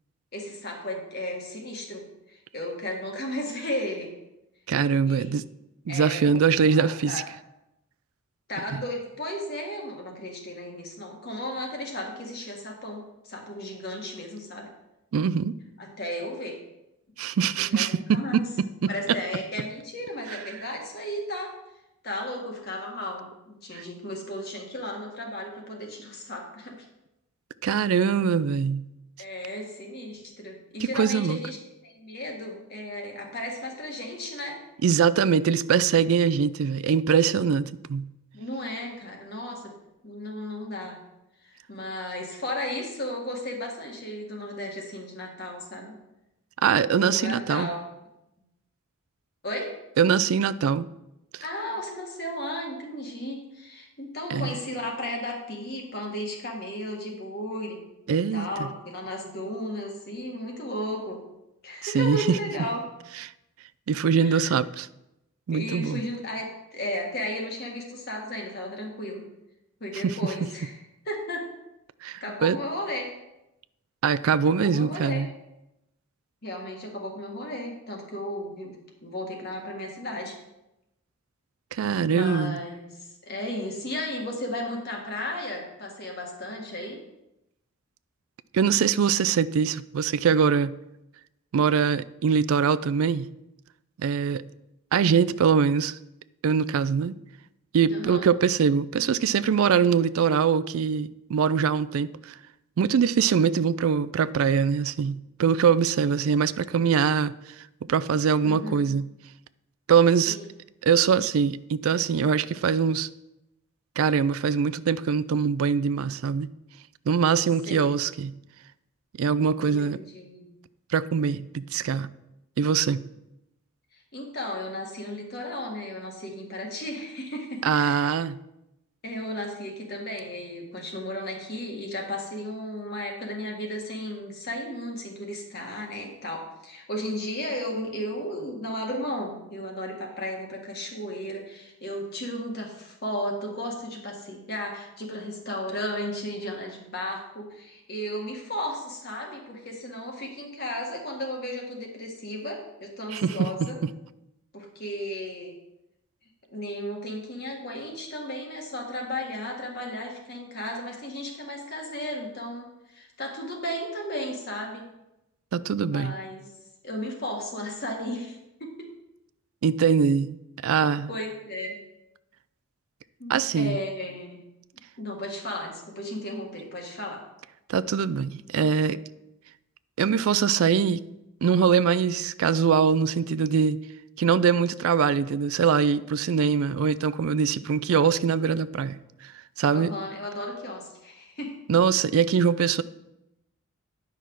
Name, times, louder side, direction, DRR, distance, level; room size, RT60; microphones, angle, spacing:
voice 1, 0.3-4.1 5.0-5.5 5.9-7.3 8.5-14.7 15.8-16.6 17.6-18.4 18.9-21.6 22.0-26.9 29.2-31.6 31.8-34.6 38.3-39.7 40.0-41.0 41.4-46.0 46.9-47.8 49.4-49.7 51.4-57.8 58.1-61.2 61.6-62.9 64.2-64.5 65.5-69.2 69.8-70.8 71.1-71.5 72.2-73.1 74.4-75.3 76.4-80.4 82.1-87.0 97.9-98.3 108.4-108.9 110.3-110.5 117.7-117.9 119.6-120.5 124.1-128.1 129.0-153.8 154.5-155.5 156.5-164.9 165.8-166.5 166.8-168.9 171.1-171.8 173.2-174.4 175.0-177.2 189.7-191.5, left 1 dB, 50° left, 1 dB, 1.7 m, -34 dB
voice 2, 4.7-5.4 5.9-7.2 15.1-15.5 17.2-18.4 18.8-18.9 23.7-23.8 27.6-28.8 31.0-31.4 34.8-38.1 46.6-47.7 50.0-50.9 54.3-54.5 58.1-58.5 61.8-62.4 63.2-63.3 63.9-64.9 65.5-66.0 70.0-70.2 72.0-72.6 74.0-75.3 81.7-82.6 88.5-90.7 91.5-93.3 94.0-94.4 94.9-96.0 96.4-97.1 97.7-102.1 102.8-107.3 107.9-109.1 109.9-110.4 110.8-113.1 114.0-116.5 117.1-118.3 119.2-120.0 120.9-122.1 122.6-123.0 127.6-128.4 153.1-153.5 165.5-166.2 169.6-170.4 170.6-171.1 173.3-173.8 177.7-179.0 180.0-181.0 181.4-183.8 184.2-189.0 189.6-189.9 191.7-192.8, right 7 dB, 80° right, 15 dB, 0.3 m, -23 dB
10.0 x 5.9 x 4.7 m, 0.90 s
head